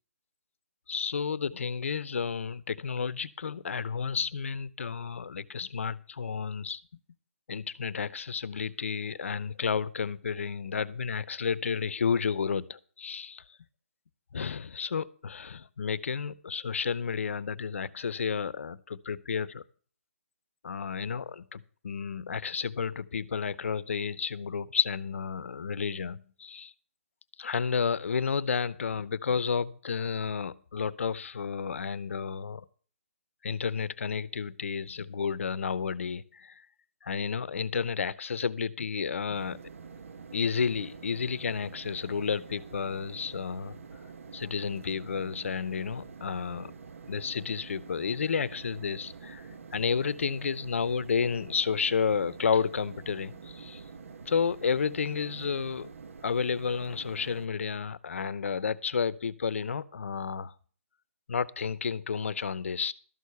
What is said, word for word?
So the thing is, um, technological advancement uh, like uh, smartphones, internet accessibility, and cloud computing that been accelerated a huge growth. So making social media that is accessible uh, to prepare, uh, you know, to, um, accessible to people across the age groups and uh, religion. And uh, we know that uh, because of the lot of uh, and uh, internet connectivity is good uh, nowadays, and you know internet accessibility uh, easily easily can access rural peoples, uh, citizen peoples, and you know uh, the cities people easily access this, and everything is nowadays in social cloud computing. So everything is uh, available on social media, and uh, that's why people, you know uh, not thinking too much on this.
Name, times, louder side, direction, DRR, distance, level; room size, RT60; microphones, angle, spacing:
voice 1, 0.9-6.8 7.5-13.4 14.3-19.6 20.6-26.7 27.4-32.6 33.4-36.7 37.0-39.6 40.3-43.8 44.3-46.7 47.1-53.8 54.2-55.9 56.2-60.5 61.3-62.9, left 6 dB, 65° left, 19 dB, 0.7 m, -31 dB
sound 1, 39.3-57.5, right 5 dB, 65° right, 1.2 m, -47 dB
12.5 x 6.4 x 6.8 m, 0.43 s
hypercardioid pair, 155°, 8 cm